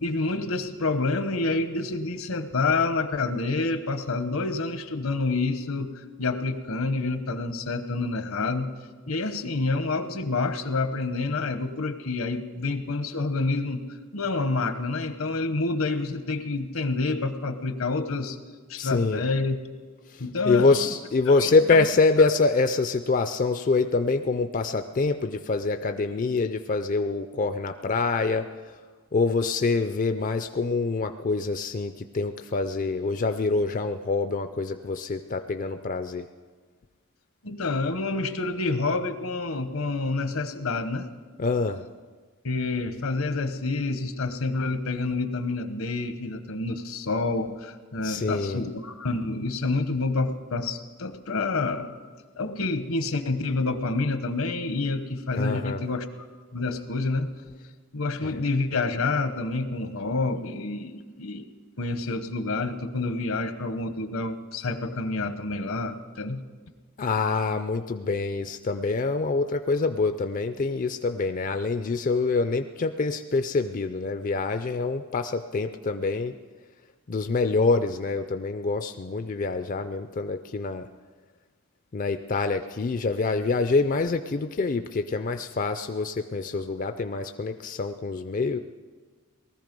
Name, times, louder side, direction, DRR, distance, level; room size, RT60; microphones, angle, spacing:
voice 1, 0.0-5.9 6.2-8.7 9.1-13.8 14.1-18.4 18.7-19.6 20.2-20.8 21.3-21.8 37.4-41.0 42.4-51.9 52.4-56.1 56.5-57.3 57.9-61.4 61.8-66.4, left 3 dB, 75° left, 9 dB, 1.1 m, -28 dB
voice 2, 18.8-19.2 20.1-28.8 29.1-36.3 41.4-41.9 48.0-48.6 55.3-55.8 58.2-58.4 67.0-76.4 77.1-80.9 81.9-88.6, left 3 dB, 40° left, 8 dB, 0.4 m, -25 dB
19.5 x 14.0 x 5.3 m, 1.4 s
head